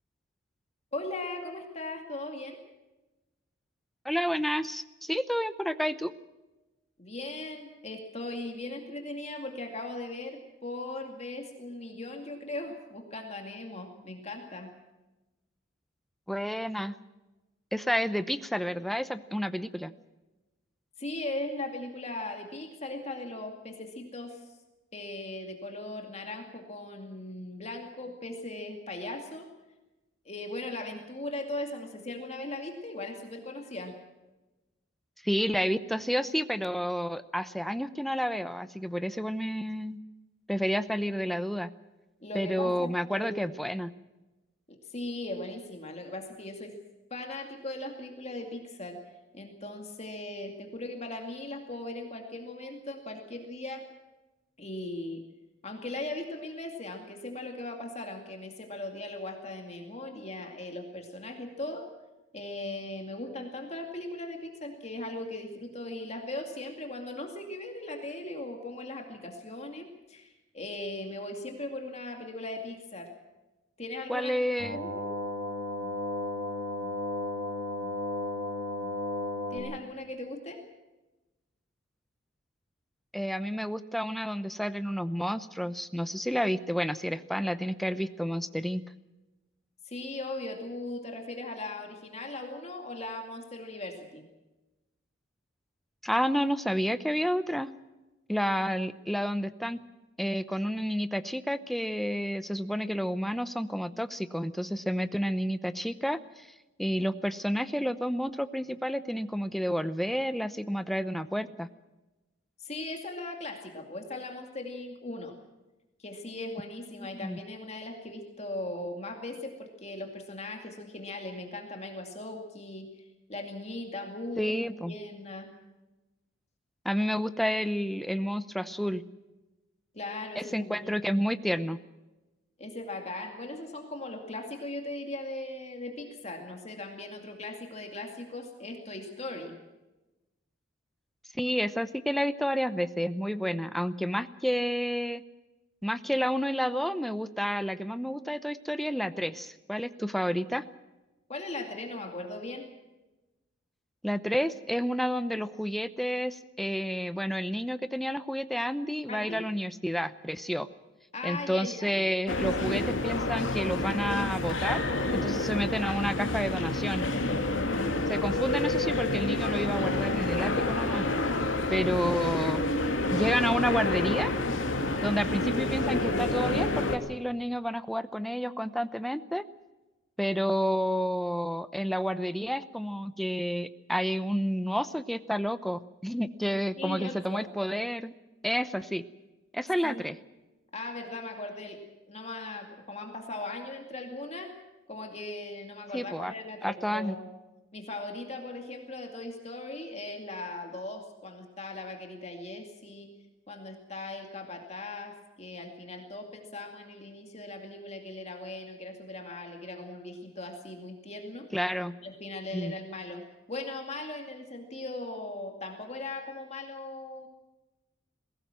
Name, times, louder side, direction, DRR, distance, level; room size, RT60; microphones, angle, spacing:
voice 1, 0.9-2.6 7.0-14.7 21.0-24.5 24.9-29.5 30.2-33.9 42.2-43.6 44.7-46.7 47.1-49.0 49.3-53.8 54.6-55.2 55.6-61.9 62.3-73.1 73.8-74.4 74.7-75.1 79.5-80.6 89.8-94.2 112.6-115.4 116.0-124.4 124.9-125.5 129.9-130.9 132.6-139.5 151.3-152.7 159.1-159.4 161.1-162.1 186.8-187.5 189.8-190.1 190.7-191.8 192.1-194.5 194.9-197.3 197.7-203.1 203.5-211.5 212.0-213.2 213.5-217.3, left 2 dB, 35° left, 3 dB, 2.3 m, -39 dB
voice 2, 4.0-6.1 16.3-16.9 17.7-19.9 35.2-40.0 40.5-41.7 42.3-43.9 74.1-74.8 83.1-88.8 96.0-97.7 98.3-99.8 100.2-106.5 106.8-111.7 117.0-117.4 124.4-124.9 126.8-129.0 130.4-131.8 141.3-145.2 145.8-150.6 154.0-160.7 161.2-164.8 165.1-167.1 168.1-171.1 171.7-172.7 173.1-174.3 175.0-179.4 180.2-188.1 188.4-189.0 189.5-190.2 195.9-196.3 196.6-197.2 211.5-211.9 212.5-212.8, equal, ahead, 12 dB, 0.7 m, -30 dB
sound 1, 74.6-79.6, left 1 dB, 75° right, 5.4 m, -34 dB
sound 2, 162.3-177.0, left 2 dB, 85° left, 2.3 m, -28 dB
21.0 x 17.5 x 7.5 m, 1.1 s
head